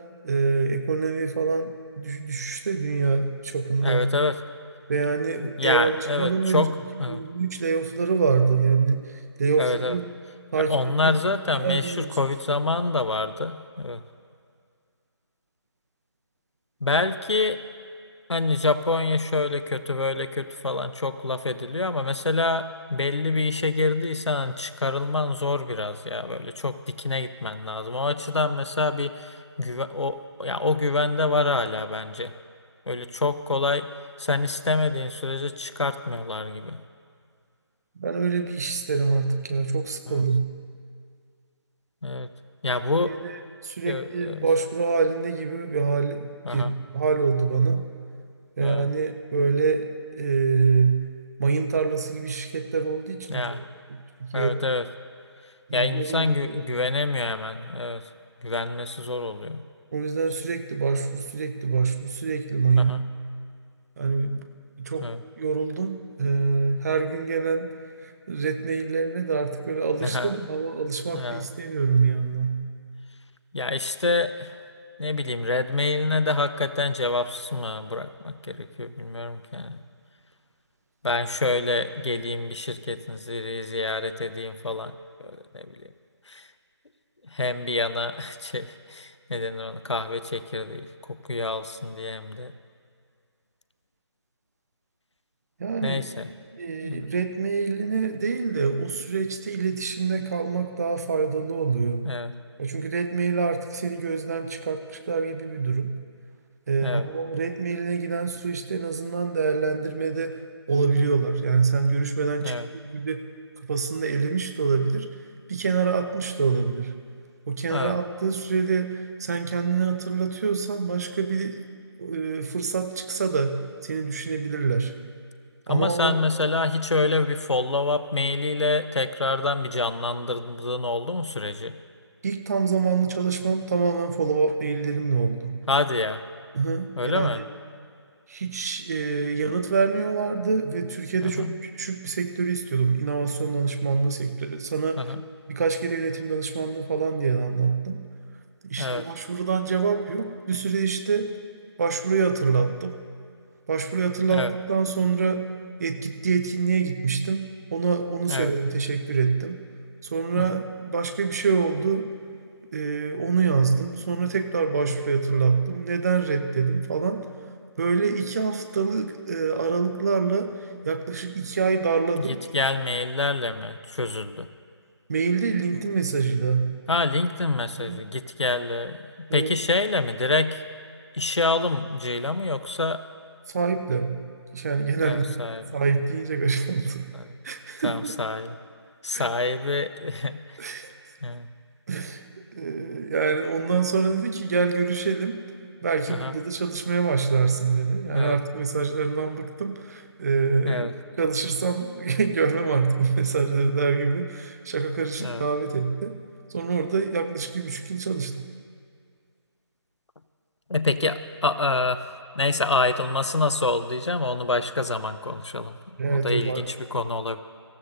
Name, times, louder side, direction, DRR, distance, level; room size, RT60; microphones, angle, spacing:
voice 1, 0.2-4.1 4.9-6.7 7.1-10.1 10.5-10.8 11.0-11.2 11.5-12.2 38.0-40.4 43.0-47.8 48.6-51.0 51.4-54.6 55.7-56.8 59.9-62.9 64.0-64.5 64.8-65.1 65.4-67.7 68.0-72.6 95.6-96.0 96.6-102.1 102.6-105.9 106.7-110.4 110.7-112.6 112.9-113.2 113.6-115.1 115.5-116.9 117.5-121.6 122.0-124.9 125.7-126.2 127.0-127.1 132.2-135.6 136.5-137.5 138.3-141.5 141.7-145.1 145.5-148.0 148.6-151.3 151.8-153.0 153.7-155.4 155.8-157.5 157.7-159.6 160.0-162.1 162.7-167.3 167.8-172.4 175.1-176.7 177.8-178.0 179.3-179.5 183.5-184.2 184.5-185.3 185.7-187.1 187.4-188.1 189.1-189.3 190.6-190.9 191.9-192.2 192.5-195.4 195.8-206.1 206.5-208.3 216.0-216.7, right 5 dB, 35° right, 6 dB, 1.0 m, -25 dB
voice 2, 3.8-4.4 5.6-6.7 7.0-7.2 9.6-10.0 10.6-14.0 16.8-17.6 18.3-32.3 32.9-33.9 34.2-36.8 42.0-42.3 42.6-43.1 43.9-44.5 46.4-46.7 48.6-48.9 53.3-53.6 54.3-54.9 55.7-58.0 58.4-59.6 62.8-63.0 65.0-65.2 70.0-70.3 71.1-71.5 73.5-74.5 75.0-79.8 81.0-84.9 85.5-85.7 86.3-86.4 87.3-92.5 95.8-96.3 96.8-97.1 102.0-102.3 106.8-107.1 112.4-112.6 117.7-117.9 125.7-131.8 135.7-136.2 137.0-137.4 141.2-141.6 145.0-145.2 148.8-149.0 154.3-154.5 158.3-158.5 160.4-160.5 172.5-174.5 176.9-180.6 181.1-183.0 185.0-185.6 187.1-187.2 187.8-188.5 189.0-190.4 191.2-191.5 196.1-196.3 198.1-198.4 200.7-200.9 205.2-205.4 210.7-212.0 212.3-215.8 216.0-217.4, left 3 dB, 85° left, 11 dB, 0.8 m, -26 dB
24.5 x 14.5 x 2.7 m, 2.2 s
figure-of-eight pair, 155°, 14 cm